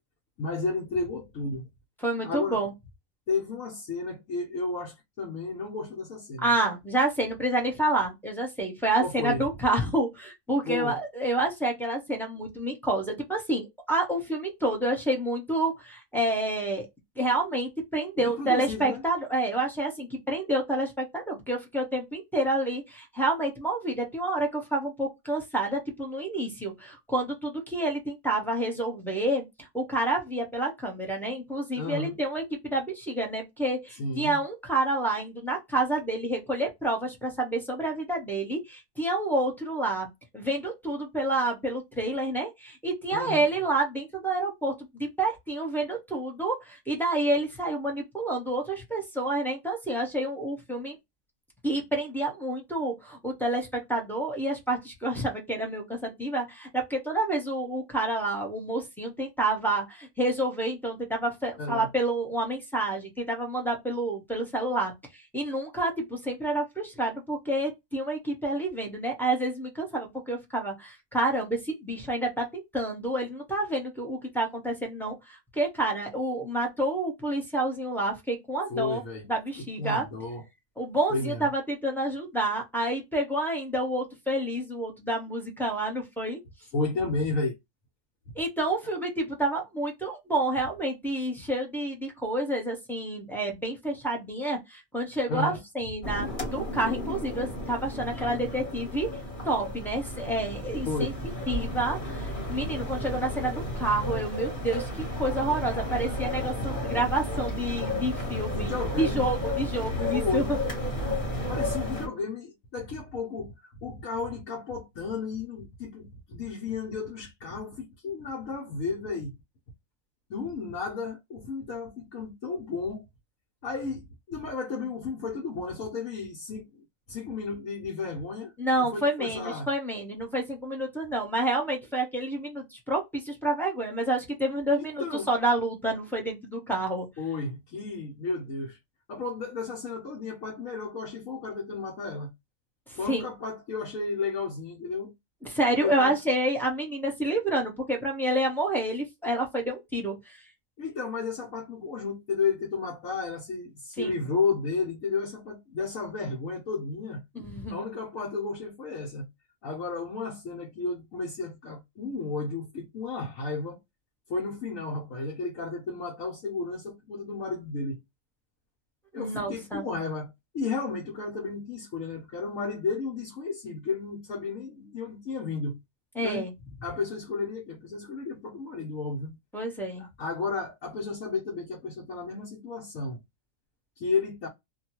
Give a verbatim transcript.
mas ela entregou tudo. Foi muito Agora, bom. Teve uma cena que eu acho que também não gostou dessa cena. Ah, já sei, não precisa nem falar. Eu já sei. Foi a Qual cena foi? do carro. Porque eu, eu achei aquela cena muito micosa. Tipo assim, a, o filme todo eu achei muito... É, realmente prendeu muito o telespectador. Né? É, eu achei assim, que prendeu o telespectador. Porque eu fiquei o tempo inteiro ali realmente movida. Tinha uma hora que eu ficava um pouco cansada, tipo no início. Quando tudo que ele tentava resolver, o cara via pela câmera, né? Inclusive, uhum. ele tem uma equipe da bexiga, né? Porque Sim. tinha um cara lá indo na casa dele recolher provas para saber sobre a vida dele. Tinha o outro lá vendo tudo pela, pelo trailer, né? E tinha uhum. ele lá dentro do aeroporto, de pertinho, vendo tudo. E daí ele saiu manipulando outras pessoas, né? Então, assim, eu achei o, o filme que prendia muito o, o telespectador, e as partes que eu achava que era meio cansativa era porque toda vez o, o cara lá, o mocinho, tentava resolver, então tentava fe- uhum. falar pelo uma mensagem, tentava mandar pelo, pelo celular, e nunca, tipo, sempre era frustrado porque tinha uma equipe ali vendo, né? Aí às vezes me cansava, porque eu ficava, caramba, esse bicho ainda tá tentando, ele não tá vendo que, o que tá acontecendo não, porque, cara, o, matou o policialzinho lá, fiquei com a Foi, dó véio. da bexiga. O bonzinho tava tentando ajudar, aí pegou ainda o outro feliz, o outro da música lá, não foi? Foi também, velho. Então o filme, tipo, tava muito bom, realmente, cheio de, de coisas, assim, é, bem fechadinha. Quando chegou uhum. a cena do carro, inclusive, eu tava achando aquela detetive top, né? É, incentiva. Menino, quando chegou na cena do carro, eu, meu Deus, que coisa horrorosa. Parecia negócio de gravação de, de filme, de jogo, de jogo, isso. Parecia um videogame. Daqui a pouco, o carro ele capotando e, tipo, desviando de outros carros. Fiquei nada a ver, velho. Do nada, o filme tava ficando tão bom. Aí, mas também o filme foi tudo bom, né? Só teve cinco... Cinco minutos de, de vergonha? Não, foi, foi menos, essa... foi menos. Não foi cinco minutos, não. Mas realmente foi aqueles minutos propícios para vergonha. Mas acho que teve uns dois então... minutos só da luta, não foi dentro do carro. Foi, que... Meu Deus. A pronto, dessa cena todinha, a parte melhor que eu achei foi o cara tentando matar ela. Foi Sim. a única parte que eu achei legalzinha, entendeu? Sério, eu achei a menina se livrando, porque pra mim ela ia morrer. Ele, ela foi deu um tiro. Então, mas essa parte no conjunto, entendeu? Ele tentou matar, ela se, se livrou dele, entendeu? Essa parte, dessa vergonha todinha. Uhum. A única parte que eu gostei foi essa. Agora, uma cena que eu comecei a ficar com ódio, fiquei com uma raiva, foi no final, rapaz. Aquele cara tentando matar o segurança por conta do marido dele. Eu fiquei Nossa. com raiva. E realmente o cara também não tinha escolha, né? Porque era o marido dele e um desconhecido, que ele não sabia nem de onde tinha vindo. É. Né? A pessoa escolheria quem? A pessoa escolheria o próprio marido, óbvio. Pois é. Agora, a pessoa saber também que a pessoa está na mesma situação que ele está.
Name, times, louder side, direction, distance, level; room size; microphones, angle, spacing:
voice 1, 0.4-1.7 2.2-2.6 3.3-6.5 9.0-9.4 10.6-11.0 18.2-19.0 31.8-32.1 34.0-34.4 43.1-43.4 61.6-61.9 78.7-80.4 81.1-81.4 86.7-87.5 95.3-95.6 100.8-101.2 108.5-109.3 110.1-110.5 111.5-113.5 113.8-119.3 120.3-123.0 123.6-126.8 127.1-129.7 134.8-135.3 137.2-138.8 139.1-142.3 143.0-145.1 145.8-146.2 150.8-157.2 157.7-159.3 159.6-163.8 164.3-168.0 169.1-175.8 176.1-176.4 176.8-179.4 180.0-183.2 184.0-184.5, left 4 dB, 65° left, 1.1 m, -32 dB
voice 2, 2.0-2.7 6.4-16.9 17.2-29.4 29.7-40.1 40.3-51.0 51.6-79.0 79.3-80.0 80.8-86.4 88.4-99.1 99.4-101.1 101.5-110.6 128.6-137.1 142.9-143.3 145.4-150.4 154.0-154.1 157.4-157.8 169.2-169.8 176.2-176.5 179.5-180.1, right 1 dB, ahead, 0.6 m, -29 dB
sound 1, 96.0-112.1, left 1 dB, 35° left, 1.3 m, -32 dB
2.7 x 2.3 x 2.9 m
omnidirectional pair, 1.5 m